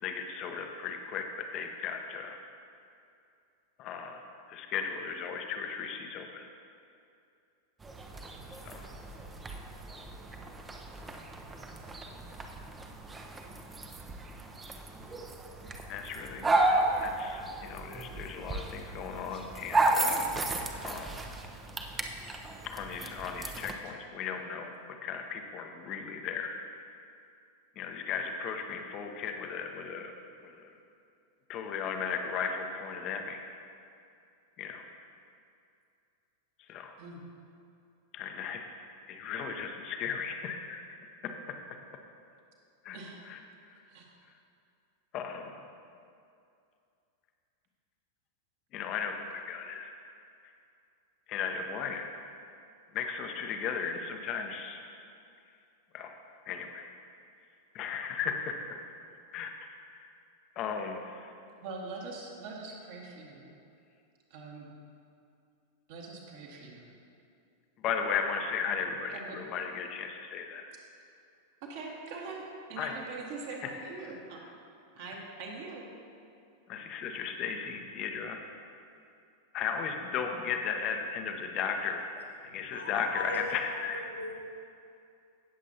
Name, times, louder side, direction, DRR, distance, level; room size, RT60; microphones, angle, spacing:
voice 1, 0.0-2.4 3.8-4.2 4.5-6.5 8.5-8.9 15.8-20.3 20.7-21.2 22.7-26.9 27.8-30.1 30.4-30.7 31.5-33.4 34.6-34.9 36.6-36.9 38.1-41.0 41.2-41.3 42.8-43.8 45.1-45.6 48.7-49.9 51.3-52.1 52.9-54.9 55.9-56.1 56.5-56.8 57.7-58.8 59.3-59.5 59.9-60.2 60.6-61.3 67.8-70.6 72.8-72.9 73.6-74.5 75.1-75.2 76.7-78.4 79.5-82.0 82.4-84.1, left 6 dB, 35° left, 4 dB, 0.9 m, -36 dB
sound 1, 7.8-23.7, right 2 dB, 15° right, 0.7 m, -34 dB
voice 2, 61.6-63.5 64.3-64.7 65.9-66.8 69.1-69.4 71.6-74.4 75.0-75.8, right 3 dB, 50° right, -1 dB, 1.8 m, -43 dB
voice 3, 82.4-83.5 84.2-84.3, left 2 dB, 80° left, 0 dB, 1.3 m, -39 dB
17.0 x 7.3 x 2.9 m, 2.5 s
figure-of-eight pair, 90°, 0 cm